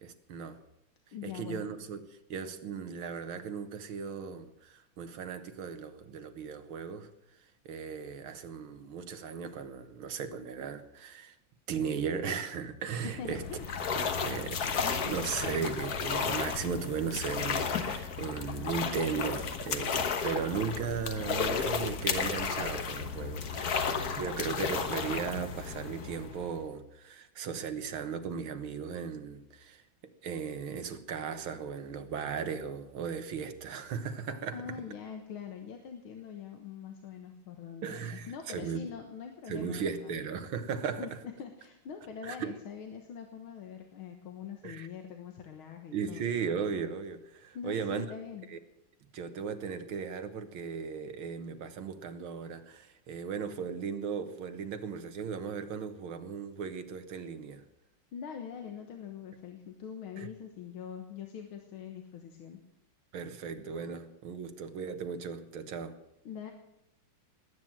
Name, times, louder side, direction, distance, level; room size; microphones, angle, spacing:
voice 1, 0.0-0.6 1.2-2.0 2.3-7.1 7.7-11.4 11.7-13.5 14.2-29.8 30.2-34.8 37.8-38.8 39.5-41.0 42.2-42.6 44.6-44.9 45.9-48.1 48.5-48.6 49.1-57.6 60.2-60.3 63.1-66.0, right 6 dB, 80° right, 2.1 m, -37 dB
voice 2, 1.1-1.6 13.0-13.7 34.5-40.1 41.0-41.1 41.4-46.3 47.5-48.5 58.1-62.6 66.3-66.5, left 7 dB, 85° left, 2.2 m, -43 dB
sound 1, 12.9-26.7, left 6 dB, 50° left, 1.5 m, -33 dB
20.0 x 9.5 x 7.5 m
omnidirectional pair, 2.2 m